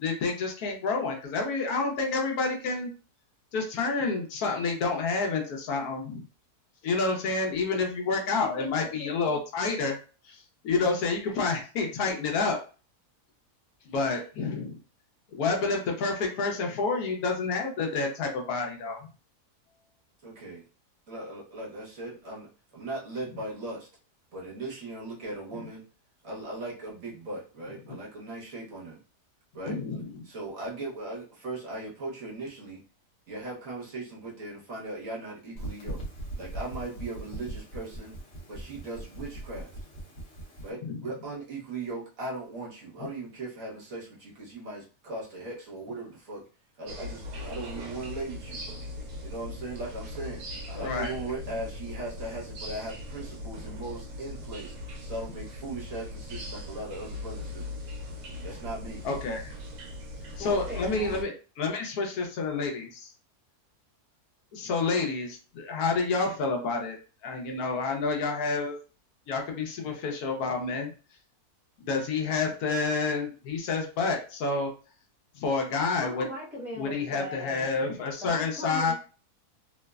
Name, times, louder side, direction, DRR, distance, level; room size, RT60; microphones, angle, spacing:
voice 1, 0.0-2.9 3.5-6.3 6.8-10.0 10.3-12.6 13.9-14.8 15.3-19.1 27.9-28.0 29.7-30.2 40.8-41.0 50.8-51.1 59.0-59.5 60.4-61.3 61.6-62.9 64.5-67.0 67.2-68.8 69.3-70.9 71.8-74.7 75.4-76.2 76.8-78.9, left 4 dB, 75° left, 2 dB, 1.1 m, -29 dB
voice 2, 8.6-9.1 60.4-61.2 76.0-77.7 78.2-78.9, left 2 dB, ahead, -8 dB, 0.9 m, -39 dB
voice 3, 20.2-20.6 21.1-23.9 24.3-25.8 26.2-29.0 29.5-29.8 30.2-32.8 33.3-36.0 36.4-38.1 38.5-39.7 40.6-46.4 46.8-48.6 49.2-54.8 55.0-57.7 58.4-59.0, right 2 dB, 65° right, -4 dB, 1.2 m, -38 dB
sound 1, 35.5-40.7, right 2 dB, 50° left, 0.9 m, -40 dB
sound 2, 46.9-61.2, left 2 dB, 85° right, 1.2 m, -40 dB
3.1 x 2.0 x 2.3 m, 0.36 s
omnidirectional pair, 1.6 m